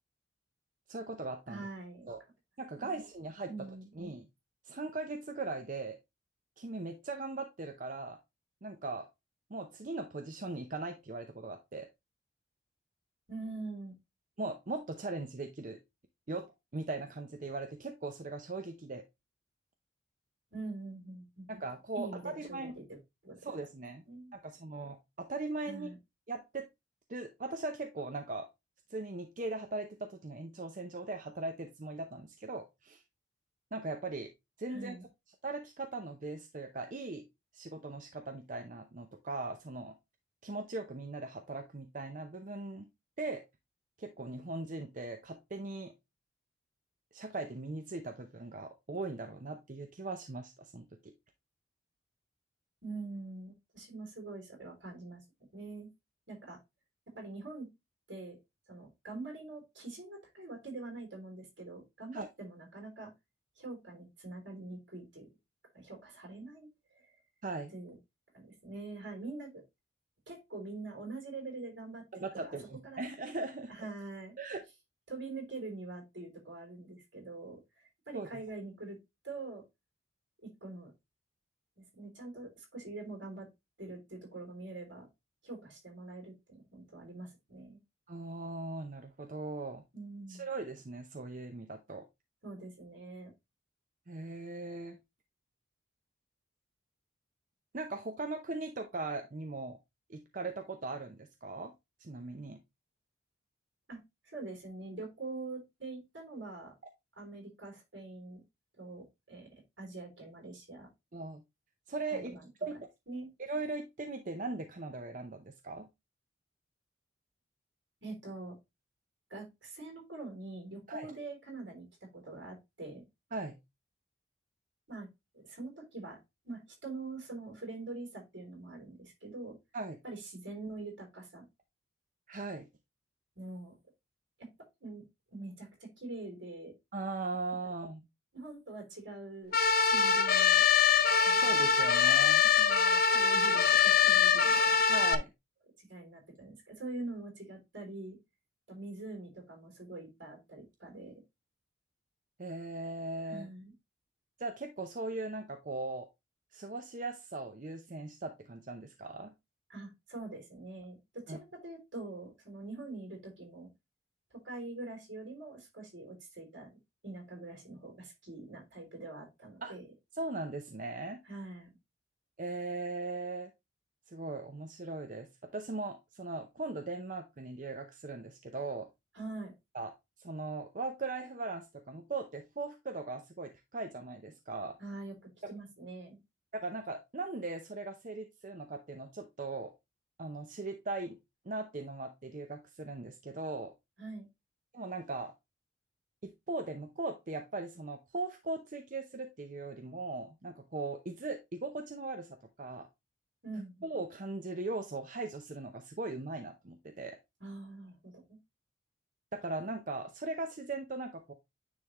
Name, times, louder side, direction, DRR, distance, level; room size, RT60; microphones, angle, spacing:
voice 1, 0.9-1.7 2.1-2.2 2.6-3.5 4.0-4.3 4.6-6.0 6.6-8.2 8.6-9.1 9.5-11.9 14.4-15.8 16.3-19.0 21.5-22.7 23.4-24.0 24.3-25.9 26.3-26.7 27.1-28.5 28.9-33.0 33.7-34.3 34.6-35.0 35.4-37.2 37.5-39.9 40.4-42.9 43.2-43.4 44.0-45.9 47.1-51.1 62.1-62.3 67.4-67.7 72.2-73.7 74.4-74.6 78.1-78.3 88.1-89.8 90.3-92.0 94.1-95.0 97.7-99.8 100.1-101.7 102.0-102.6 111.1-111.4 111.9-112.3 112.6-112.8 113.4-115.9 120.9-121.1 123.3-123.6 129.7-130.0 132.3-132.7 136.9-138.1 141.4-142.4 144.9-145.3 152.4-153.5 154.4-156.1 156.5-159.3 161.3-161.4 169.6-169.7 170.2-171.2 172.4-173.5 174.1-178.9 179.7-179.9 180.2-184.8 186.5-189.7 190.2-191.2 191.5-193.7 194.7-195.3 196.2-202.9 203.8-207.2 209.3-211.3, right 3 dB, 40° right, 5 dB, 0.6 m, -39 dB
voice 2, 1.5-2.1 2.8-3.0 3.5-3.9 13.3-14.0 20.5-21.5 21.9-23.4 24.1-24.3 25.7-26.0 34.7-35.1 52.8-55.2 55.5-55.9 56.3-56.6 57.1-57.7 58.1-58.4 58.7-63.1 63.6-65.3 65.7-67.1 67.7-68.0 68.3-69.6 70.3-72.6 72.8-73.0 73.7-74.3 75.1-79.0 79.2-79.6 80.4-80.9 81.8-83.5 83.8-85.1 85.4-87.8 89.9-90.4 92.4-93.3 103.9-106.7 107.2-108.4 108.8-110.9 112.1-112.4 113.1-113.3 118.0-118.6 119.3-123.0 124.9-125.1 125.3-126.2 126.4-129.6 130.0-131.4 133.4-133.7 134.4-134.5 134.8-135.1 135.3-136.7 138.3-140.6 141.2-141.4 142.5-144.8 145.8-148.2 148.7-151.2 153.2-153.7 159.7-163.7 164.3-166.8 167.0-169.8 171.2-171.7 179.1-179.5 184.8-186.2 194.0-194.3 203.4-203.9 207.4-208.4, right 2 dB, 70° right, 2 dB, 3.5 m, -44 dB
sound 1, 139.5-145.1, left 6 dB, 50° left, 0.6 m, -24 dB
9.6 x 3.6 x 2.9 m, 0.21 s
head